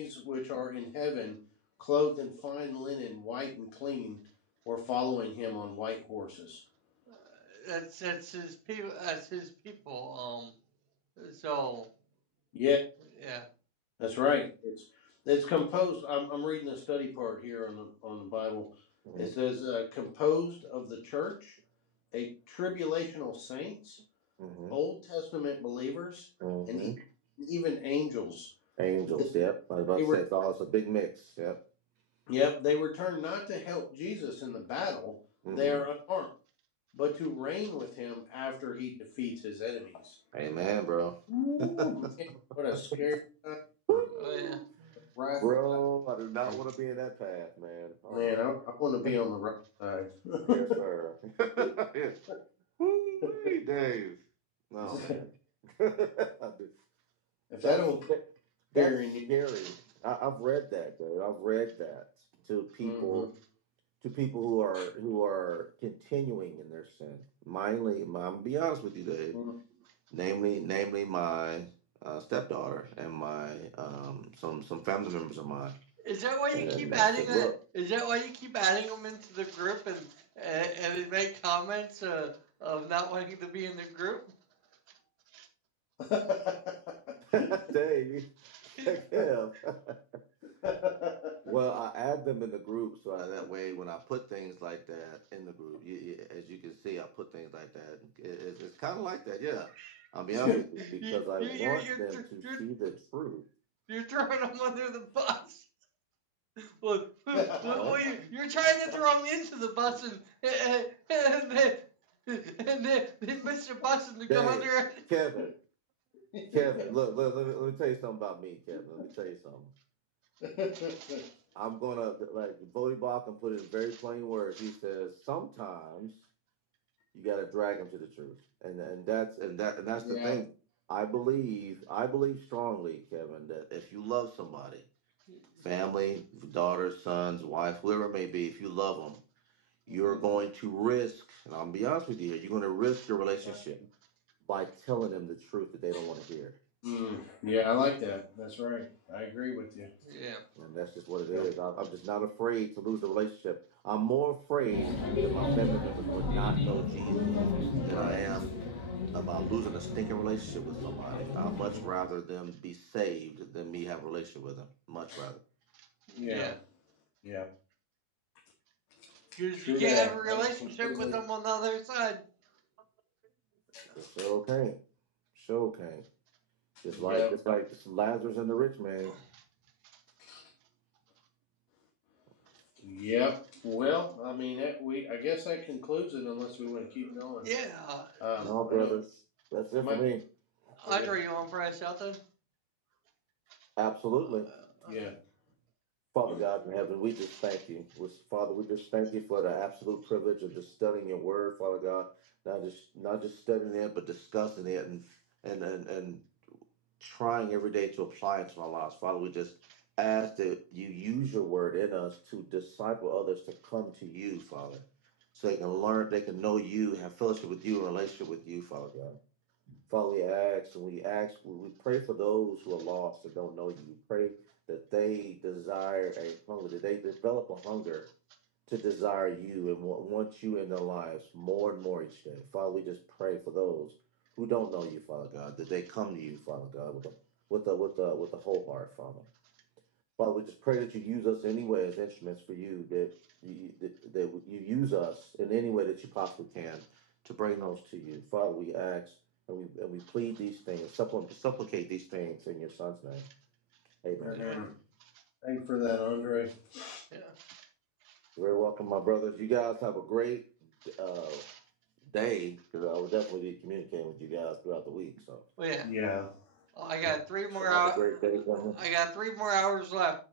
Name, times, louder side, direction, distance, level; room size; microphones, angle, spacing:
voice 1, 0.0-1.4 1.8-4.2 4.7-6.6 12.5-12.8 14.0-14.7 15.3-18.6 19.2-21.6 22.1-24.0 24.7-26.3 26.7-26.9 27.4-28.5 29.1-29.2 30.0-30.2 32.3-35.1 35.5-36.3 36.9-40.2 41.3-42.1 42.6-43.2 43.4-43.6 43.9-44.0 45.2-45.4 46.4-46.6 48.1-48.5 48.8-49.5 49.8-50.6 51.6-51.7 54.8-55.2 57.5-58.0 58.7-59.2 62.8-63.3 64.7-64.8 69.3-69.5 86.0-87.5 89.2-89.3 90.6-91.3 100.3-100.6 107.3-108.1 115.4-115.5 116.3-116.6 119.0-119.1 120.4-121.2 130.0-130.3 139.9-140.2 143.4-143.5 146.8-149.9 151.3-151.4 157.9-158.3 161.1-161.2 165.1-165.3 166.2-166.5 167.2-167.5 169.3-171.1 173.7-174.3 176.9-177.3 180.2-180.5 182.8-183.4 183.6-187.5 188.2-188.9 189.8-190.0 190.9-191.1 194.9-195.1 196.3-196.4 254.2-254.7 255.4-257.0 265.8-266.3 267.0-267.1, left 7 dB, 85° left, 3.0 m, -33 dB
voice 2, 7.5-10.5 11.2-11.9 13.2-13.4 44.2-44.6 76.0-77.5 77.7-80.1 80.4-82.3 82.6-84.2 85.3-85.5 88.5-88.9 99.8-99.9 100.8-102.6 103.9-105.6 106.6-107.0 107.3-111.8 112.3-114.8 121.1-121.3 124.5-124.7 135.3-135.4 150.0-150.4 166.1-166.5 169.3-172.2 173.9-174.0 186.6-188.5 190.8-192.2 194.8-195.1 197.2-197.4 254.3-254.6 257.1-257.7 261.2-261.6 265.6-265.9 266.8-268.0 268.8-270.1, right 6 dB, 50° right, 1.2 m, -33 dB
voice 3, 24.4-24.8 26.4-27.0 28.8-31.6 35.4-35.8 40.3-41.2 41.6-42.1 42.7-43.0 43.9-44.7 45.4-48.4 49.0-49.2 50.5-52.1 52.8-54.2 54.7-55.3 55.6-56.7 57.6-57.8 58.1-58.2 58.7-58.9 59.3-62.0 62.4-63.3 64.0-69.4 70.1-71.7 72.0-75.8 76.5-77.5 87.3-88.3 88.7-90.0 91.5-99.7 100.1-100.6 101.1-103.4 107.7-108.0 114.3-114.7 115.1-115.5 116.5-119.7 121.6-126.2 127.1-128.4 128.6-130.4 130.9-134.8 135.6-139.2 139.9-143.8 144.5-146.5 150.6-153.6 153.8-154.9 155.2-157.5 157.9-158.5 159.1-165.4 174.0-174.8 175.4-176.0 176.8-179.1 188.4-189.2 189.5-190.2 193.8-194.5 196.1-202.1 202.5-205.2 205.4-206.2 207.0-209.5 210.0-214.8 215.3-219.2 219.9-224.4 224.7-228.1 228.7-233.9 234.4-237.2 237.5-239.2 240.2-243.1 243.4-249.2 249.5-253.3 254.0-254.4 258.4-260.5 260.9-261.5 262.1-265.4 267.6-268.8, right 11 dB, 85° right, 1.5 m, -34 dB
sound 1, 154.7-162.1, left 3 dB, 50° left, 1.0 m, -33 dB
10.0 x 9.8 x 2.8 m
omnidirectional pair, 3.8 m